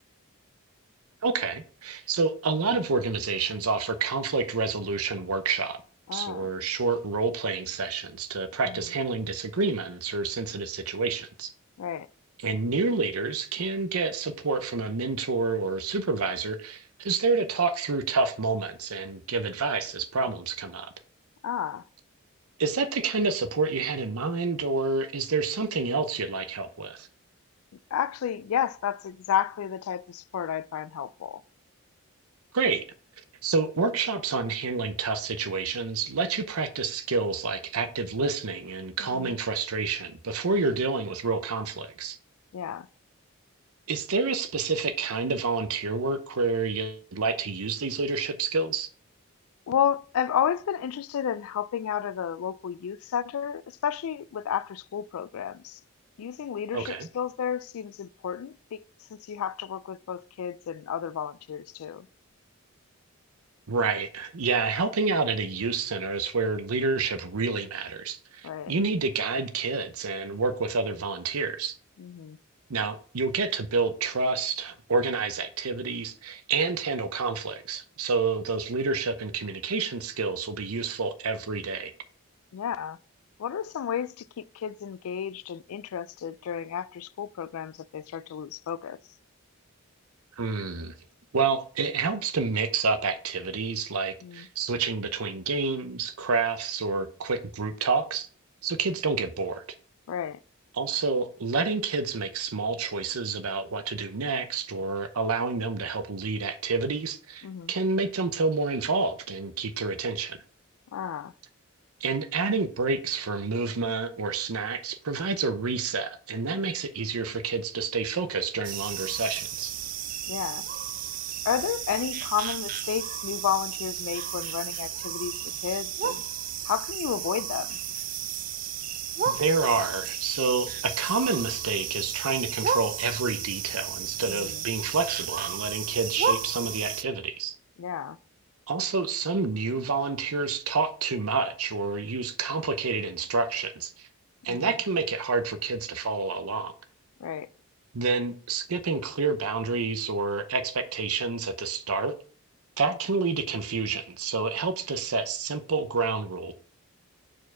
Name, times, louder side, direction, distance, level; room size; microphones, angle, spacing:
voice 1, 1.2-5.8 6.1-11.5 12.4-20.9 22.6-27.1 32.5-32.8 33.4-42.2 43.9-48.9 56.7-57.1 63.7-71.8 72.7-81.9 90.4-90.9 91.3-98.3 98.6-99.6 100.7-110.4 112.0-119.7 129.2-137.6 138.7-144.1 144.4-146.7 147.9-152.1 152.8-156.5, right 4 dB, 80° right, 0.7 m, -28 dB
voice 2, 6.1-6.5 8.6-8.8 11.8-12.1 21.4-21.8 27.9-31.4 39.0-39.3 42.5-42.9 49.7-55.8 56.2-58.8 59.1-62.1 68.4-68.7 72.0-72.4 82.5-83.0 83.4-89.0 94.2-94.5 100.1-100.4 107.4-107.7 110.9-111.3 120.3-120.6 121.5-126.2 126.6-127.8 134.3-134.6 137.8-138.2 144.5-144.7 147.2-147.5, left 8 dB, 75° left, 0.3 m, -31 dB
sound 1, 118.6-137.0, right 9 dB, 40° right, 0.3 m, -33 dB
4.7 x 4.5 x 5.9 m
head